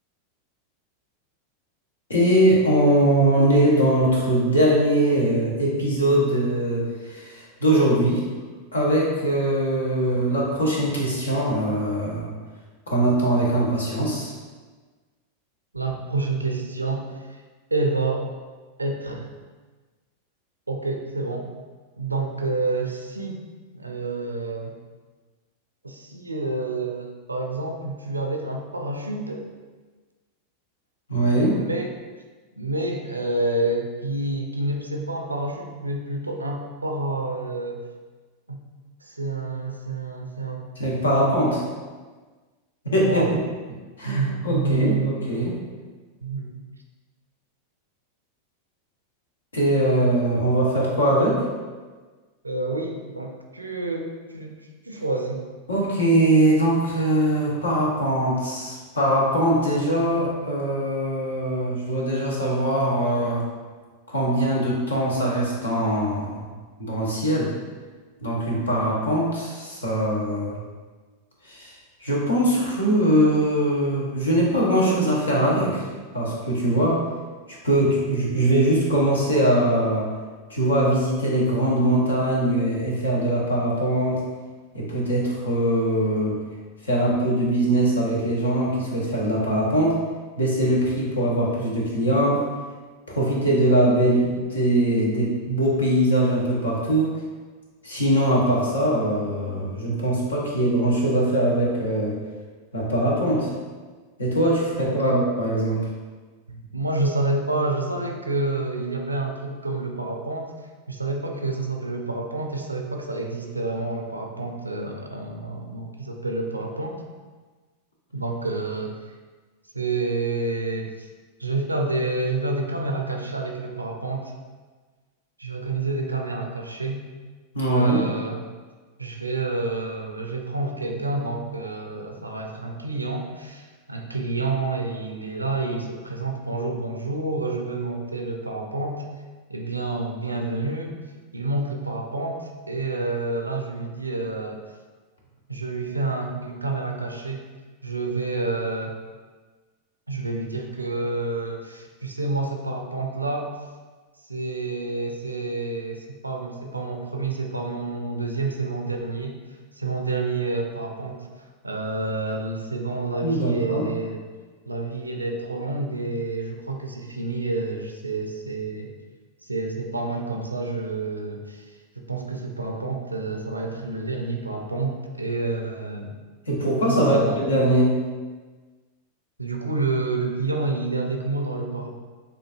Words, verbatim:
Et on est dans notre dernier euh, épisode euh, d'aujourd'hui avec euh, la prochaine question euh, qu'on attend avec impatience. La prochaine question, elle va être, ok, c'est bon. Donc, euh, si, euh, si euh, par exemple, tu avais un parachute, Oui. mais, mais euh, qui, qui ne c'est pas un parachute, mais plutôt un para, euh, c'est un, c'est un, c'est un, C'est le parapente. voilà. Ok, ok. Et euh, on va faire quoi avec? Euh, oui, donc tu, tu, tu, tu choisis. Ok, donc euh, parapente. Parapente déjà, euh, je dois déjà savoir euh, combien de temps ça reste dans, dans le ciel. Donc une parapente, ça... Je pense que euh, je n'ai pas grand-chose à faire avec. Parce que tu vois, je peux, tu- je je vais juste commencer à, tu vois, à visiter les grandes montagnes et et faire de la parapente. Et peut-être euh, faire un peu de business avec les gens qui souhaitent faire de la parapente. Baisser le prix pour avoir plus de clients. Profiter de la belle, des, des beaux paysages un peu partout. Sinon, à part ça, euh, je pense pas qu'il y ait grand-chose à faire avec euh, la parapente. Et toi, tu ferais quoi Ok. avec, par exemple? Moi, je savais pas, je savais que il y avait un truc comme le parapente, mais je savais pas que ça s'appelle le parapente et je savais pas que ça existait vraiment le parapente, euh, un nom qui s'appelle le parapente. Donc, euh, c'est, je vais faire des, je vais faire des caméras cachées avec le parapente. Je vais organiser des caméras cachées. Ouais. Euh, je vais, euh, je vais prendre quelqu'un, donc euh, ça va être un client. Un client, il est là, il se présente, bonjour, bonjour, je veux monter le parapente. Eh bien, bienvenue. Il monte le parapente et euh, là, je lui dis, euh, je lui fais un- une caméra cachée. Je vais, euh, je vais lui dire que, tu sais, moi, ce parapente-là, c'est, c'est, c'est pas, c'est pas mon premier, c'est pas mon, mon deuxième, c'est mon dernier. C'est mon dernier euh, parapente. Euh, c'est bon, la vie, elle D'accord. est, la vie, elle est trop longue et je crois que c'est fini. euh, je- C'est, c'est, c'est, c'est pas mal comme ça. Je, je pense que ce parapente, euh, ça va être le dernier parapente. Et, euh, Et pourquoi ça va être le voilà. dernier? Du coup, le, le client, il est avec moi dans le parapente.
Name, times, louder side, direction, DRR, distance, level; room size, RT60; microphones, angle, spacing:
voice 1, 2.1-8.2 8.7-12.3 12.9-14.3 31.1-31.6 40.8-41.6 42.8-43.2 44.0-45.5 49.5-51.4 55.7-63.4 64.1-66.5 66.8-67.5 68.2-70.6 71.4-71.7 72.0-75.9 76.1-77.0 77.6-80.1 80.5-84.2 84.7-86.4 86.8-90.0 90.4-92.4 93.1-97.2 97.8-102.2 102.7-103.5 104.2-105.8 127.5-128.1 163.2-163.9 176.5-178.0, right 1 dB, 70° left, -3 dB, 1.1 m, -21 dB
voice 2, 15.7-17.4 17.7-18.3 18.8-19.3 20.7-21.5 22.0-23.4 23.7-24.7 25.8-29.5 31.5-31.9 32.6-37.9 38.5-38.6 39.0-40.6 41.2-41.3 43.0-43.3 44.0-45.2 46.2-46.5 52.4-54.6 54.8-55.4 105.0-105.2 106.5-110.5 110.9-117.0 118.1-119.0 119.7-121.1 121.4-124.4 125.4-127.0 127.7-128.4 129.0-139.0 139.5-140.9 141.3-144.6 145.5-147.4 147.8-149.0 150.1-153.5 154.2-159.4 159.8-161.3 161.6-164.2 164.7-168.9 169.4-171.7 172.1-176.1 176.9-177.4 179.4-181.9, right 3 dB, 80° right, 2 dB, 0.5 m, -28 dB
6.8 x 2.6 x 2.5 m, 1.4 s
figure-of-eight pair, 90°, 0 cm